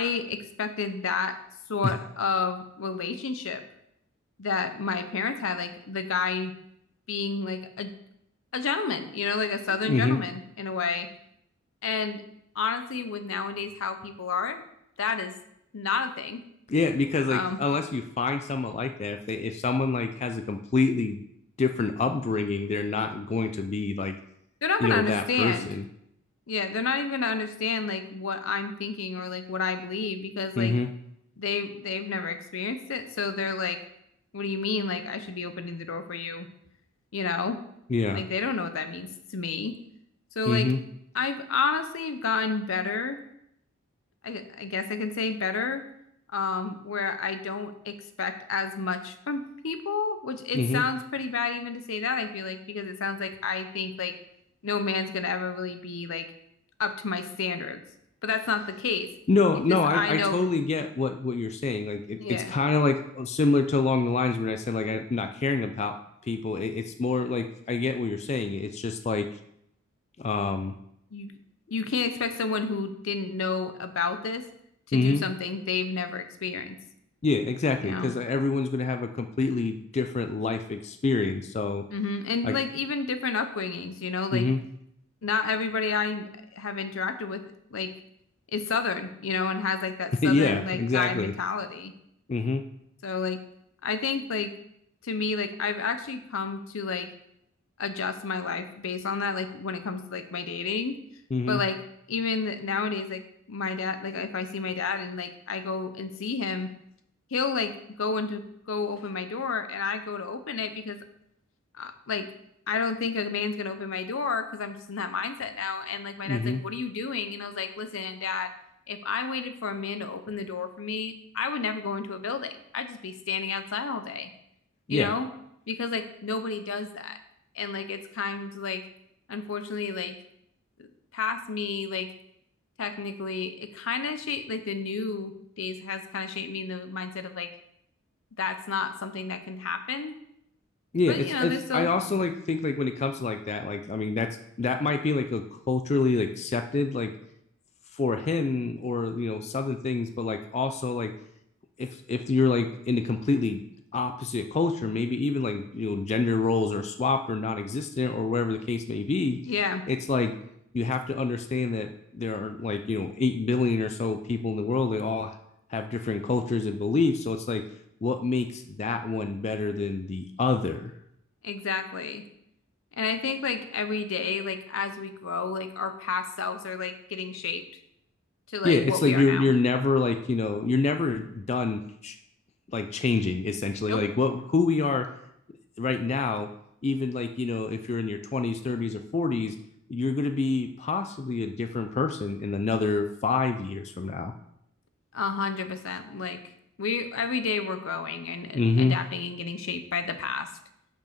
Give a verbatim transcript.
expected that sort of relationship that my parents had, like the guy being like a, a gentleman, you know, like a Southern mm-hmm. gentleman in a way. And honestly, with nowadays how people are, that is not a thing. Yeah, because like um, unless you find someone like that, if they, if someone like has a completely different upbringing, they're not going to be like they're not going to understand. That person. Yeah, they're not even going to understand like what I'm thinking or like what I believe because like mm-hmm. they they've never experienced it, so they're like, what do you mean? Like I should be opening the door for you, you know? Yeah. Like they don't know what that means to me. So like mm-hmm. I've honestly gotten better. I, I guess I can say better, um, where I don't expect as much from people, which it mm-hmm. sounds pretty bad even to say that, I feel like, because it sounds like I think like no man's going to ever really be like up to my standards. But that's not the case. No, no, I, I, I totally get what, what you're saying. Like it, yeah. It's kind of like similar to along the lines when I said like I'm not caring about people. It, it's more like I get what you're saying. It's just like um, you you can't expect someone who didn't know about this to mm-hmm. do something they've never experienced. Yeah, exactly. Because you know? Everyone's going to have a completely different life experience. So mm-hmm. and like, like even different upbringings. You know, like mm-hmm. not everybody I have interacted with like. is Southern, you know, and has like that Southern yeah, like exactly. guy mentality. Mm-hmm. So like, I think like to me, like I've actually come to like adjust my life based on that. Like when it comes to like my dating, mm-hmm. but like even nowadays, like my dad, like if I see my dad and like I go and see him, he'll like go into go open my door and I go to open it because uh, like. I don't think a man's going to open my door because I'm just in that mindset now. And like my dad's mm-hmm. like, what are you doing? And I was like, listen, Dad, if I waited for a man to open the door for me, I would never go into a building. I'd just be standing outside all day, you yeah. know, because like nobody does that. And like, it's kind of like, unfortunately, like past me, like technically it kind of shaped, like the new days has kind of shaped me in the mindset of like, that's not something that can happen. Yeah, but, it's, you know, it's, so... I also like think like when it comes to like that, like I mean that's that might be like a culturally like, accepted like for him or you know Southern things, but like also like if if you're like in a completely opposite culture, maybe even like you know gender roles are swapped or non-existent or whatever the case may be. Yeah, it's like you have to understand that there are like you know eight billion or so people in the world. They all have different cultures and beliefs, so it's like. What makes that one better than the other? Exactly. And I think like every day, like as we grow, like our past selves are like getting shaped to like yeah, it's what like we you're are you're never like you know you're never done ch- like changing essentially nope. like what who we are right now. Even like you know if you're in your twenties, thirties, or forties, you're going to be possibly a different person in another five years from now. A hundred percent, like. We every day we're growing and mm-hmm. adapting and getting shaped by the past.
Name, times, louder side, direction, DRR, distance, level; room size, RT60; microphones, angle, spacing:
voice 1, 0.0-1.4 1.7-3.6 4.4-6.5 7.1-7.9 8.5-11.1 11.8-12.2 12.6-14.6 15.0-15.3 15.7-16.5 17.3-17.6 24.6-25.7 26.5-30.7 31.4-33.8 34.3-36.5 37.1-37.6 38.1-39.1 39.3-39.8 40.4-40.7 41.1-43.2 44.2-45.8 46.3-54.1 54.6-56.3 56.8-57.8 58.2-59.1 59.6-60.4 62.2-62.5 71.1-71.3 71.7-74.5 74.9-76.8 77.8-78.1 81.9-84.4 85.2-87.4 87.7-87.9 88.5-91.9 93.0-93.4 93.8-94.5 95.0-97.1 97.8-101.0 101.5-101.8 102.1-103.2 103.5-106.7 107.3-111.0 111.8-112.3 112.7-118.5 118.9-124.3 124.9-125.3 125.7-127.2 127.5-128.9 129.3-130.1 130.8-130.9 131.1-132.1 132.8-137.5 138.4-140.1 141.1-141.9 159.5-159.8 171.4-172.2 173.0-177.6 178.5-179.5 183.9-184.0 195.1-196.4 196.8-200.5, left 5 dB, 80° left, 10 dB, 0.6 m, -30 dB
voice 2, 9.8-10.2 16.7-21.2 21.6-24.2 24.8-25.8 30.6-30.9 37.9-38.2 40.5-40.8 50.5-50.8 59.3-69.3 70.2-70.7 74.9-75.2 77.2-81.9 82.4-82.5 84.3-84.6 90.2-91.3 92.3-92.6 101.3-101.6 116.3-116.6 124.9-125.1 140.9-147.1 147.9-151.1 151.8-153.6 153.9-159.4 159.9-160.4 160.7-165.4 165.7-167.6 168.0-170.9 178.6-182.2 182.7-185.1 185.8-186.5 186.8-189.6 189.9-194.3 198.5-199.0, left 4 dB, 30° left, 8 dB, 0.3 m, -27 dB
5.8 x 4.5 x 5.8 m, 0.74 s
head